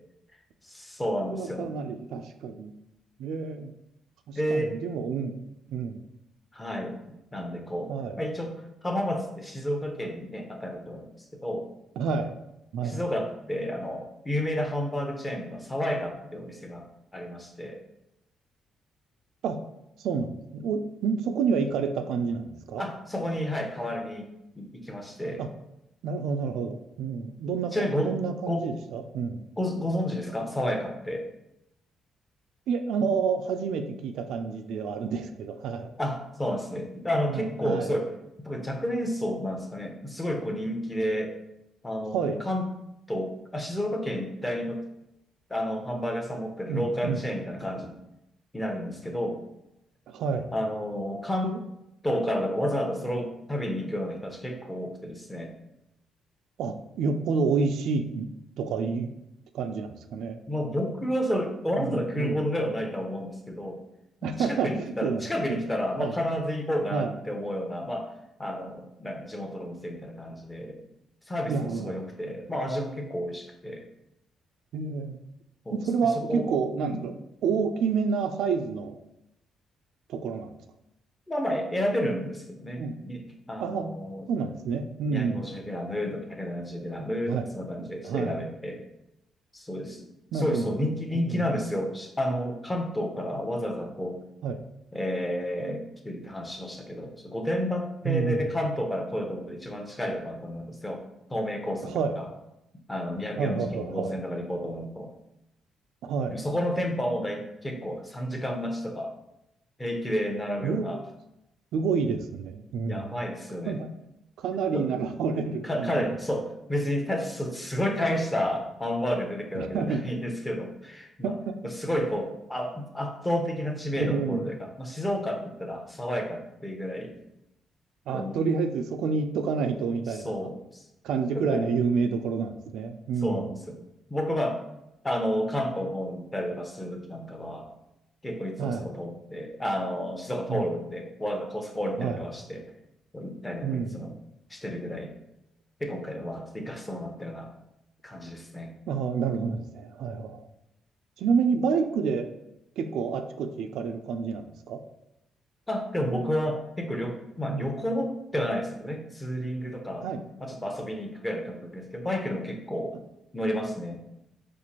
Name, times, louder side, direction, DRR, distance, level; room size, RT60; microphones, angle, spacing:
voice 1, 0.6-1.7 4.4-4.7 6.5-8.6 8.8-11.1 11.4-11.7 12.8-16.9 17.1-17.8 22.8-24.3 24.6-25.4 27.7-28.2 28.5-28.7 29.6-31.3 36.0-38.1 38.4-41.3 41.8-42.7 43.1-44.8 45.5-47.9 48.5-49.4 50.5-51.5 52.0-55.5 60.5-63.8 64.2-68.1 68.4-70.8 71.3-73.8 75.7-75.8 76.2-76.5 76.8-77.0 81.3-84.3 85.1-88.8 89.5-90.1 90.3-94.2 94.9-101.0 101.3-102.3 102.9-105.1 106.3-109.1 109.8-111.0 112.9-113.8 114.7-114.9 115.6-121.3 121.6-127.2 128.1-128.4 130.2-130.8 131.3-131.7 133.2-133.8 134.1-134.6 135.0-137.6 138.2-142.6 143.1-144.1 144.5-145.1 145.8-147.5 148.0-148.7 155.7-160.1 160.4-162.9 163.3-164.0, equal, 15° left, 3 dB, 0.6 m, -31 dB
voice 2, 1.2-2.7 3.2-3.7 4.3-5.4 5.7-6.0 7.9-8.2 12.0-12.4 12.7-13.0 19.4-19.6 20.0-22.8 25.4-25.5 26.0-29.5 32.7-35.9 37.3-37.9 42.1-42.4 46.7-47.2 50.1-50.5 51.4-51.6 56.6-58.3 58.6-59.1 59.5-60.4 61.8-62.4 64.2-65.2 65.5-65.6 66.0-66.2 66.9-67.1 71.5-72.0 74.7-75.2 75.7-77.1 77.4-79.0 80.1-80.5 82.8-83.0 83.6-83.9 84.3-85.5 87.3-87.5 88.0-88.4 90.3-90.7 91.3-91.4 94.4-94.6 98.0-98.4 101.8-102.2 103.4-104.2 106.0-106.4 110.6-111.0 111.7-113.2 113.7-113.9 114.4-116.1 119.5-120.0 121.2-121.6 124.0-124.4 128.1-130.5 131.0-133.5 138.6-138.9 140.5-140.7 142.0-142.2 143.6-144.1 148.9-150.4 151.2-152.3 152.8-154.8 157.5-157.7 160.0-160.2, right 5 dB, 80° right, 7 dB, 0.3 m, -29 dB
4.3 x 2.5 x 2.8 m, 0.84 s
cardioid pair, 90°, 0 cm